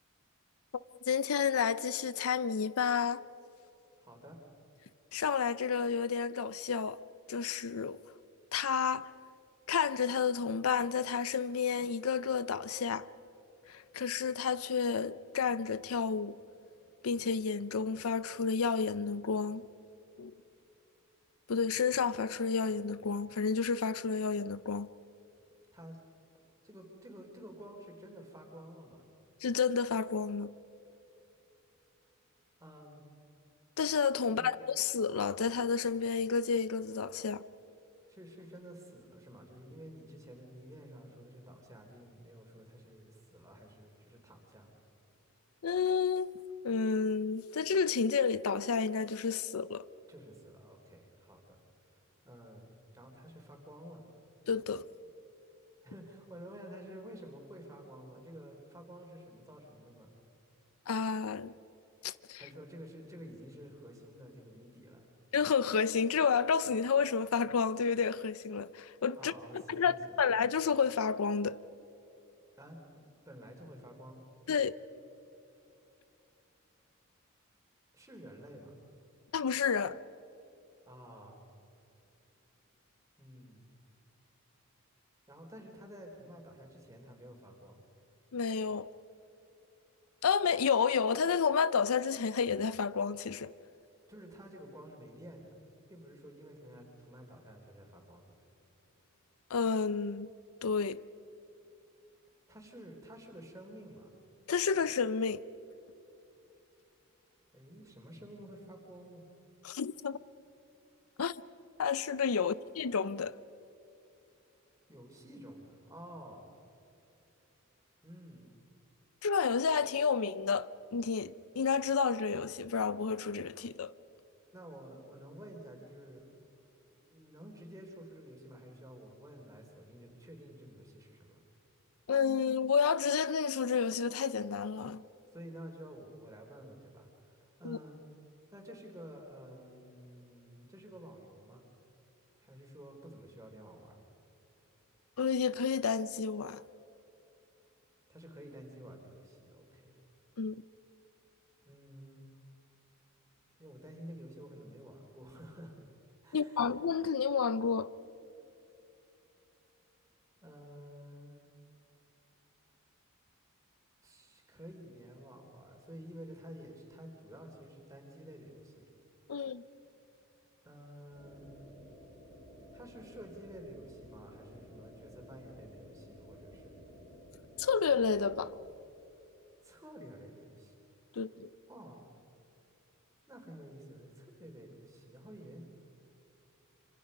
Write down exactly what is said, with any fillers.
今天来继续猜谜吧。好的。上来这个有点搞笑，就是他看着他的同伴在他身边一个个倒下，可是他却站着跳舞，并且眼中发出了耀眼的光。不对，身上发出了耀眼的光，反正就是发出了耀眼的光，它这个这个这个光是真的发光了吗？是真的发光了。嗯，但是他的同伴都是死了，在他的身边一个接一个的倒下。是是真的死了是吗？就是因为你之前的谜面上说的是倒下，就是你没有说他是死了还是只是躺下。嗯嗯，在这个情境里倒下应该就是死了。就是死了。OK，好的。嗯，然后它是发光了。对的。我能问一下它是为什么会发光吗？这个发光是什么造成的吗？啊，还是说这个是这个已经是核心的这个谜底了？这很核心。这我要告诉你它为什么发光，就有点核心了。我这哦，行它行。本来就是会发光的。啊，本来就会发光。对，是人类吗？它不是人。啊，嗯。然后但是他在同伴倒下之前，他没有发光。没有。呃，没有有，它在同伴倒下之前，它也在发光。其实就是他这个光是没电的，并不是说因为同伴同伴倒下他才发光的。嗯，对，它是它是个生命吗？它是个生命。诶，什么生命会发光呢？它是个游戏中的。游戏中的哦。嗯。这款游戏还挺有名的，你应该知道这个游戏，不然我不会出这个题的。那我我能问一下，就是你能直接说出这个游戏吗？还是需要我问来锁定这个确定这个游戏是什么？嗯，我要直接跟你说这个游戏太简单了。所以呢，就要我我来问了，对吧？嗯，那这是个呃嗯，这是个网游吗？还是说不怎么需要联网玩？呃，也可以单机玩。它是可以单机玩的游戏，OK。嗯，嗯，因为我担心这个游戏我可能没玩过。你玩过，你肯定玩过。嗯，可以联网玩，所以意味着它也是它主要其实是单机类的游戏。嗯，嗯，它是射击类的游戏吗？还是什么角色扮演类的游戏，或者是策略类的吧。策略类的游戏？对对。哦，那很有意思，策略类游戏，然后也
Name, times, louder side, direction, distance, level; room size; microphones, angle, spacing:
voice 1, 0.7-3.2 5.1-7.0 7.3-8.0 8.5-9.1 9.7-13.1 13.7-16.4 17.0-19.6 20.2-20.3 21.5-24.9 29.4-30.5 33.8-37.4 45.6-46.3 46.6-49.8 54.5-54.8 60.9-61.5 62.0-62.4 65.3-71.6 74.5-74.7 79.3-80.0 88.3-88.9 90.2-93.5 99.5-100.3 100.6-101.0 104.5-105.4 109.6-110.2 111.2-111.4 111.8-113.3 119.2-123.9 132.1-135.0 137.6-137.8 145.2-146.6 150.4-150.6 156.3-157.9 169.3-169.6 177.6-178.5 181.2-181.5, left 6 dB, 85° left, 0.5 m, -30 dB
voice 2, 4.0-4.4 25.7-26.0 26.6-29.0 32.6-33.0 34.3-34.5 38.1-44.7 50.1-51.6 52.2-54.0 55.8-60.1 62.4-65.1 69.2-70.2 72.6-72.8 73.3-74.2 77.9-78.7 80.9-81.4 83.2-83.7 85.3-87.8 94.1-95.5 95.9-98.3 102.5-104.1 107.5-109.2 112.4-112.5 114.9-116.5 118.0-118.5 124.5-126.5 126.9-131.4 135.3-138.0 138.5-141.6 142.4-144.0 148.1-150.0 151.6-152.3 153.6-155.8 156.2-156.7 160.4-161.5 164.0-168.9 169.5-169.6 170.6-171.5 172.7-176.9 179.6-180.7 181.7-182.0 183.3-185.7, equal, 15° right, 3.6 m, -51 dB
sound 1, 171.1-178.6, equal, 65° left, 7.0 m, -54 dB
26.5 x 26.0 x 5.4 m
head